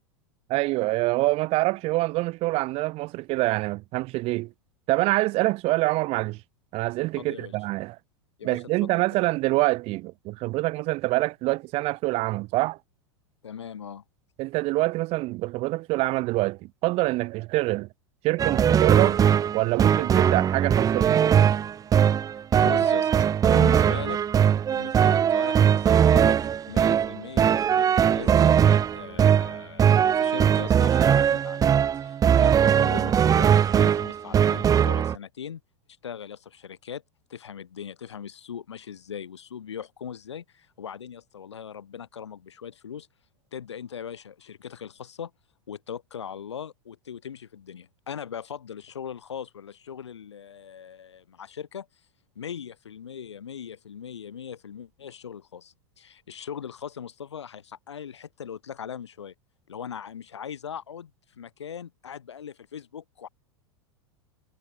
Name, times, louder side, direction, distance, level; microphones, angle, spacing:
voice 1, 0.5-4.5 4.9-6.4 6.7-8.0 8.4-12.8 14.4-17.9 18.2-19.2 19.5-21.2, right 20 dB, 45° right, 1.3 m, -25 dB
voice 2, 7.2-7.6 8.4-9.0 13.4-14.0 22.3-24.2 24.7-26.4 26.7-27.9 28.1-35.6 36.0-37.0 37.3-43.1 43.5-45.3 45.7-51.9 52.4-59.3 59.7-63.3, left 8 dB, 80° left, 3.4 m, -40 dB
sound 1, 18.4-35.1, right 8 dB, 25° right, 0.8 m, -20 dB
hypercardioid pair, 95°, 14 cm